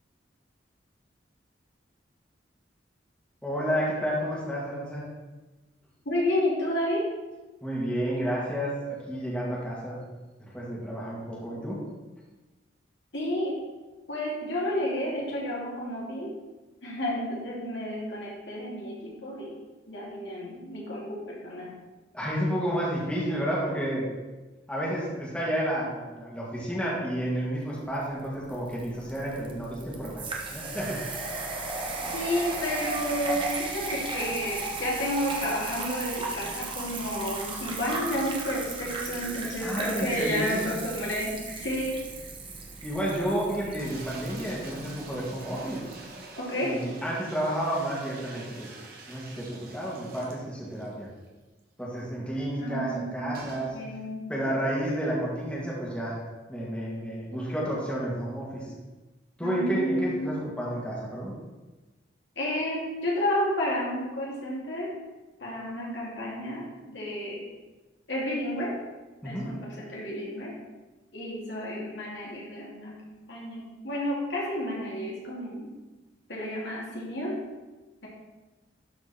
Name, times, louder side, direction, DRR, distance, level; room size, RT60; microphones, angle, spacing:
voice 1, 3.4-5.1 7.6-10.0 10.5-11.8 22.1-24.1 24.7-30.2 30.5-31.0 39.6-40.7 42.8-45.8 46.6-48.7 49.1-51.1 51.8-53.7 54.3-56.1 56.5-58.7 59.4-61.3 69.2-69.5, equal, 5° left, -6 dB, 2.1 m, -31 dB
voice 2, 6.0-7.1 13.1-13.5 14.1-16.3 16.8-19.6 19.9-21.8 32.1-42.0 46.4-46.8 52.6-53.4 53.7-54.3 59.4-60.4 62.4-65.0 65.4-67.5 68.1-68.7 69.2-70.5 71.1-73.0 73.3-75.7 76.3-77.4, left 1 dB, 75° left, -4 dB, 2.6 m, -31 dB
sound 1, 28.0-46.0, right 3 dB, 30° right, 1.2 m, -36 dB
sound 2, 43.8-50.9 51.3-51.4 51.6-51.7 53.3-53.7, right 3 dB, 55° right, 1.4 m, -46 dB
12.0 x 4.5 x 4.3 m, 1.2 s
head